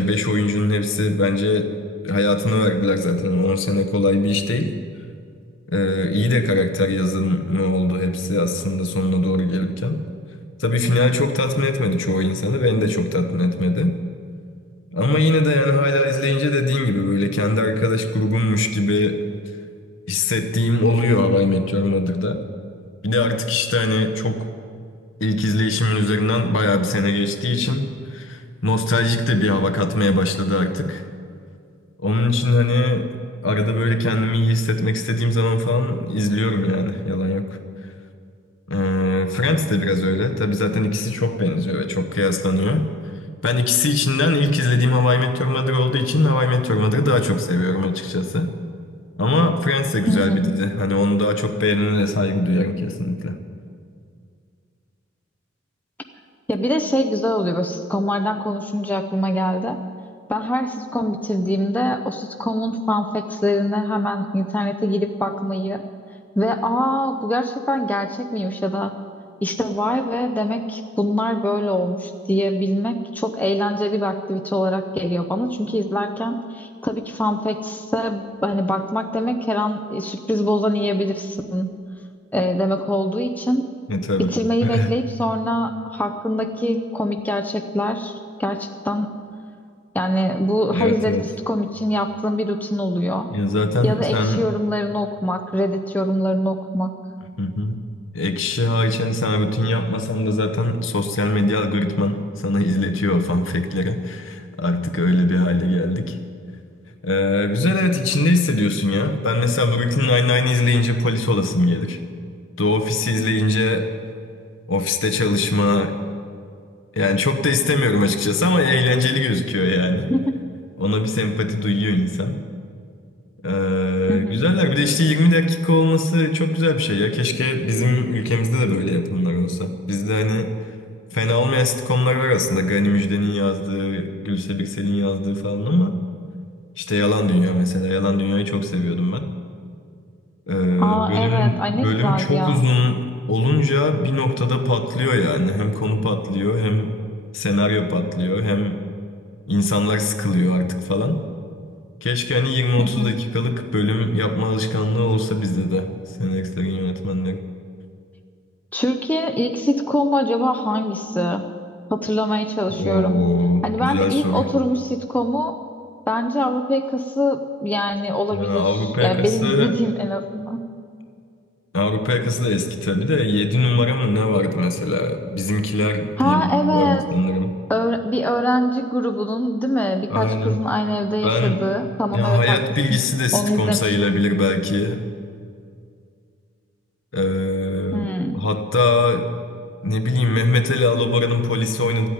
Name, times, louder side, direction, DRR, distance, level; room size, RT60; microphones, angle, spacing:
voice 1, 0.0-1.8 2.0-4.7 5.7-10.0 10.6-14.0 14.9-19.2 20.1-22.4 23.0-24.5 25.2-31.0 32.0-33.1 33.4-37.6 38.7-42.9 43.4-48.5 49.2-53.4 83.9-84.3 84.6-84.9 90.7-91.2 93.3-94.5 97.4-97.9 98.1-106.2 107.0-112.0 112.6-114.0 114.7-116.0 117.0-120.1 120.8-122.4 123.4-130.5 131.1-136.0 136.8-139.3 140.5-146.9 147.3-148.8 149.5-151.2 152.0-155.9 156.2-157.4 162.7-164.5 168.3-169.8 171.7-177.6 180.1-180.6 181.2-181.6 182.1-185.1 187.1-188.1 188.3-189.4 189.8-192.1, left 2 dB, 75° left, 7 dB, 1.0 m, -20 dB
voice 2, 50.1-50.5 56.5-59.8 60.3-65.8 66.4-68.9 69.4-81.7 82.3-83.7 84.2-88.1 88.4-89.1 89.9-93.3 93.8-96.9 120.1-120.2 124.1-124.4 140.8-142.7 152.8-153.1 158.7-161.5 161.9-163.2 163.6-165.5 166.1-170.6 176.2-177.0 177.7-182.6 182.9-183.0 183.3-183.9 187.9-188.4, left 1 dB, 10° left, 5 dB, 0.6 m, -23 dB
14.0 x 8.4 x 9.9 m, 2.3 s
head